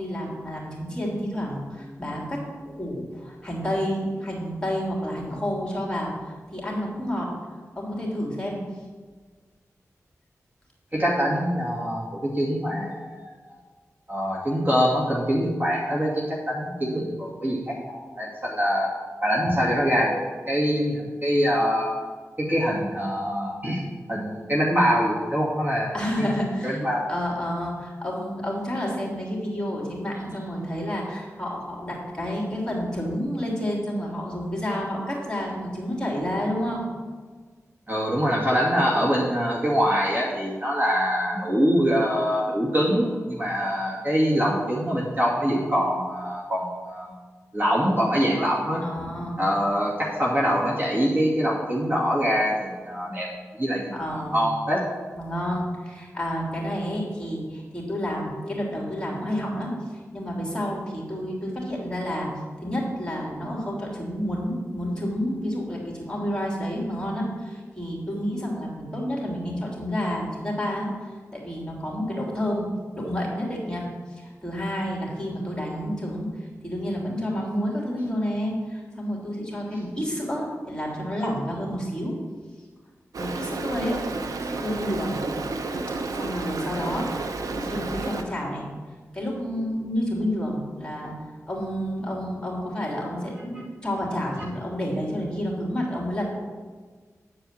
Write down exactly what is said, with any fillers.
làm làm trứng chiên thi thoảng bà cắt củ hành tây hành tây hoặc là hành khô cho vào thì ăn nó cũng ngọt, ông có thể thử xem. Cái cách đánh uh, của cái trứng mà uh, trứng cơm, cơm trứng trứng khoản đó với cái cách đánh trứng bình thường cái gì khác nhau? Tại là bà đánh sao cho nó ra cái cái uh, cái cái hình uh, hình cái bánh bao gì đúng không? Nó là cái bánh bao. ờ, ờ, ông ông chắc là xem mấy cái video ở trên mạng xong rồi thấy là họ họ đặt cái cái phần trứng lên trên xong rồi họ dùng cái dao họ cắt ra rồi trứng nó chảy ra đúng không? Ừ đúng rồi, làm sao đánh ở bên cái ngoài á, thì nó là đủ uh, đủ cứng nhưng mà cái lòng trứng ở bên trong nó vẫn còn còn lỏng, còn ở dạng lỏng á. Uh, cắt xong cái đầu nó chảy cái cái lòng trứng đỏ ra uh, đẹp với lại ờ. ngon phết. Ngon. À, cái này ấy, thì thì tôi làm cái đợt đầu tôi làm hay hỏng lắm, nhưng mà về sau thì tôi tôi phát hiện ra là thứ nhất là nó không chọn trứng, muốn muốn trứng ví dụ là cái trứng omurice đấy mà ngon lắm thì tôi nghĩ rằng là tốt nhất là mình nên chọn trứng gà, trứng gà ba, tại vì nó có một cái độ thơm, độ ngậy nhất định nha. Thứ hai là khi mà tôi đánh trứng thì đương nhiên là vẫn cho mắm muối các thứ bình thường này, xong rồi tôi sẽ cho thêm ít sữa để làm cho nó lỏng ra hơn một xíu. Rồi ít sữa đấy tôi thử vào sau đó thì tôi cho vào chảo này. Cái lúc như trứng bình thường là ông ông ông có phải là ông sẽ cho vào chảo xong rồi ông để đấy cho đến khi nó cứng mặt ông mới lật.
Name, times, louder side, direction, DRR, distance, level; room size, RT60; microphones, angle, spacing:
voice 1, 0.0-6.1 6.5-7.3 7.8-8.6 25.9-26.8 27.1-36.9 48.8-49.3 53.9-54.4 55.1-59.7 60.1-62.3 62.6-70.9 71.3-72.7 72.9-73.9 74.1-76.3 76.6-82.2 83.2-84.0 84.4-85.2 86.1-88.7 89.1-91.1 91.5-96.4, equal, 15° left, -2 dB, 3.2 m, -29 dB
voice 2, 10.9-13.3 14.1-18.9 19.2-21.9 22.4-23.8 24.1-25.9 26.2-26.3 26.6-27.0 37.9-47.1 47.5-48.8 49.4-53.3 53.5-53.9 54.3-54.8, equal, 35° right, -4 dB, 2.4 m, -24 dB
Stream, 83.1-88.2, right 3 dB, 90° right, 0.7 m, -31 dB
9.6 x 4.8 x 7.4 m, 1.4 s
cardioid pair, 55°, 6 cm